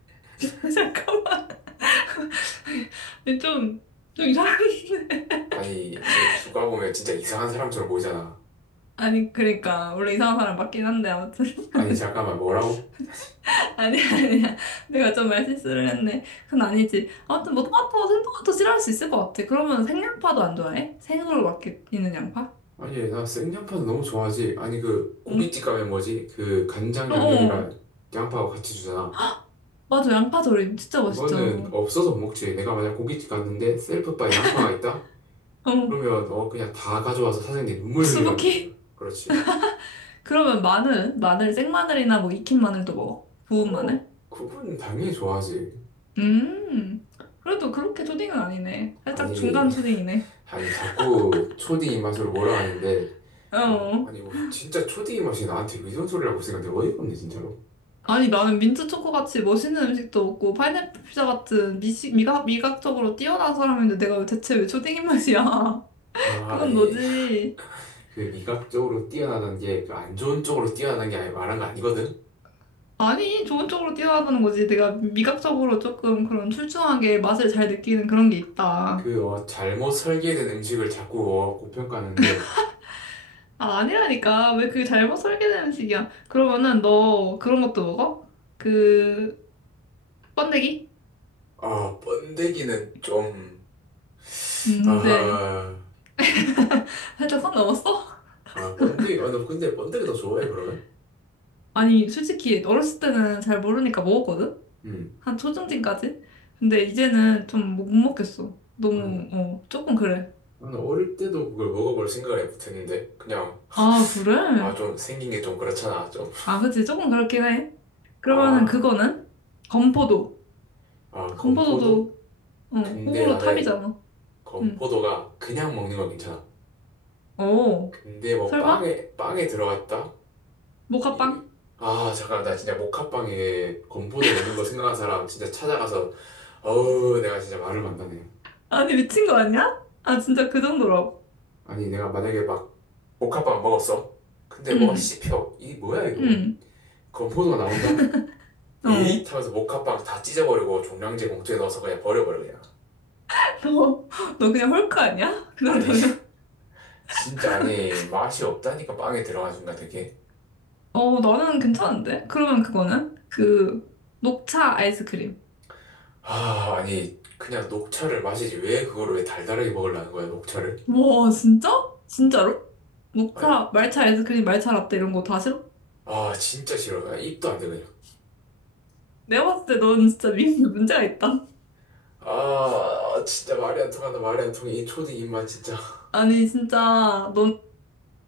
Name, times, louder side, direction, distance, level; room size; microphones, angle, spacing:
voice 1, 0.4-1.4 1.8-3.8 4.2-5.6 6.0-6.5 9.0-12.0 13.4-22.5 25.3-25.5 27.1-27.6 29.1-29.3 29.9-31.7 34.3-34.7 35.6-35.9 38.0-38.6 39.3-43.2 43.5-44.0 46.2-47.0 47.5-50.2 50.6-51.1 52.5-52.7 53.5-54.0 54.3-54.5 58.0-65.8 66.1-67.5 73.0-79.0 82.2-83.3 83.6-88.1 88.6-89.3 90.4-90.8 94.6-95.4 96.2-98.2 98.5-99.1 101.8-104.5 105.3-106.1 106.6-108.5 108.8-110.3 113.8-114.7 116.5-117.7 118.2-119.2 119.7-120.3 121.3-122.0 122.7-123.9 124.6-124.8 127.4-127.9 128.5-128.8 130.9-131.4 134.2-134.6 138.7-139.7 140.0-141.1 144.7-145.0 146.2-146.5 147.7-148.2 148.8-149.2 153.3-156.1 157.1-158.0 160.9-163.1 163.3-163.8 164.2-165.3 170.9-171.8 172.1-172.5 173.1-175.6 179.3-181.4 186.1-187.5, left 3 dB, 75° left, 0.6 m, -21 dB
voice 2, 5.5-8.3 11.7-12.8 13.1-13.3 22.8-27.7 28.1-29.1 31.1-35.0 35.9-38.6 39.0-39.3 43.6-43.9 44.3-45.7 49.1-49.8 50.2-53.1 53.7-57.5 66.2-67.3 67.6-72.1 79.0-82.4 91.6-93.6 94.2-95.8 98.5-100.8 104.8-105.1 108.9-109.2 110.6-114.2 114.6-116.5 118.3-118.7 121.1-122.0 122.9-123.6 124.5-126.4 128.1-130.1 131.1-131.3 131.8-138.3 141.7-142.6 143.2-144.0 144.6-146.3 147.1-147.9 148.8-152.6 155.7-156.1 156.7-160.1 165.7-167.1 167.4-170.7 173.4-173.5 176.1-177.9 182.2-186.1, left 1 dB, 20° right, 1.5 m, -27 dB
3.7 x 3.0 x 2.8 m
head